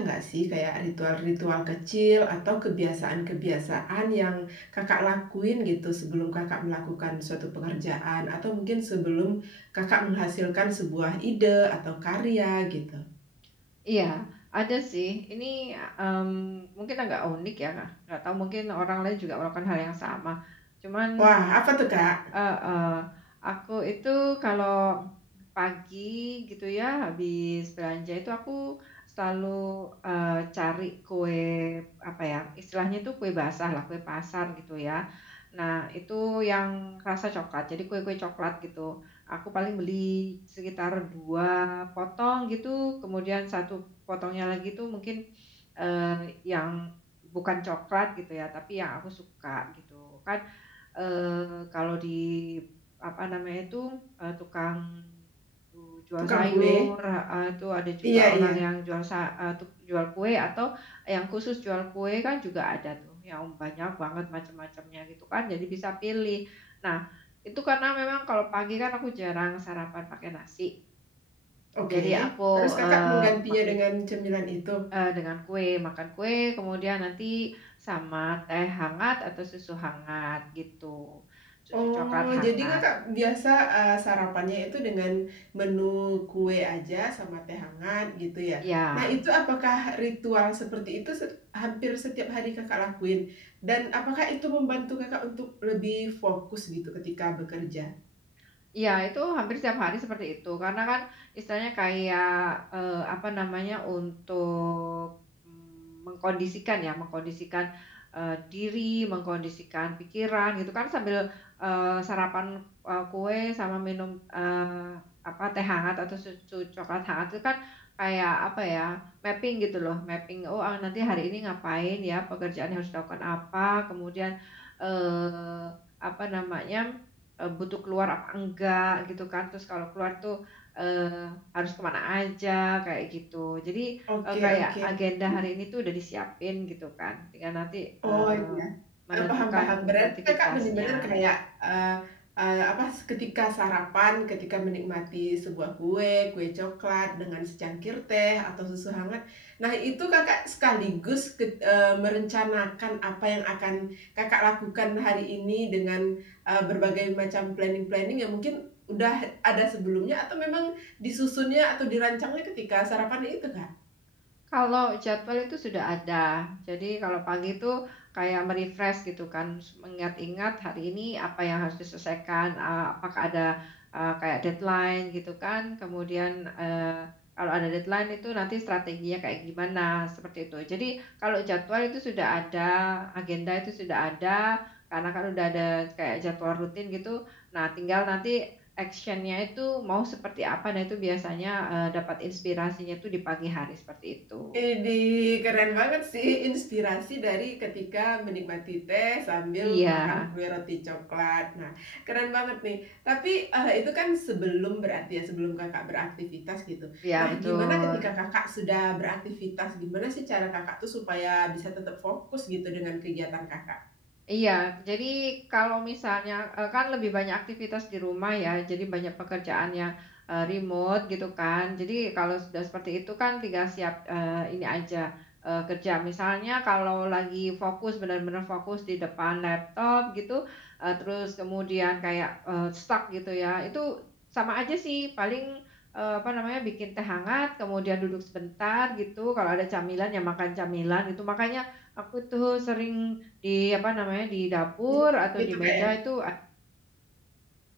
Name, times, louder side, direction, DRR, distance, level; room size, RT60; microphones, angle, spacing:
voice 1, 0.0-13.0 21.2-22.2 56.2-56.9 58.0-58.6 71.8-72.3 72.6-74.9 81.7-88.7 88.9-97.9 134.1-134.9 135.3-135.4 138.0-138.7 139.1-142.1 142.4-156.2 156.5-158.6 158.9-163.6 194.5-213.8 245.4-245.9, right 3 dB, 45° right, 4 dB, 0.8 m, -27 dB
voice 2, 13.9-14.3 14.5-20.5 20.8-21.3 22.3-23.1 23.4-25.1 25.6-38.5 38.8-39.0 39.3-43.8 44.1-45.2 45.8-46.9 47.3-49.2 49.4-49.6 49.9-52.6 53.0-55.1 55.7-59.5 59.9-67.0 67.4-70.7 71.9-73.3 73.7-73.8 74.9-81.2 82.0-82.8 88.6-89.2 98.7-105.1 105.5-125.7 126.0-127.0 127.4-138.6 139.1-139.9 140.4-141.1 164.5-177.1 177.4-184.6 184.9-188.5 188.8-194.6 199.6-200.3 207.0-208.2 214.3-225.1 225.4-234.0 234.3-235.6 235.9-241.8 242.1-243.2 243.4-246.3, equal, 5° right, -1 dB, 0.4 m, -30 dB
5.3 x 3.1 x 2.6 m, 0.40 s
head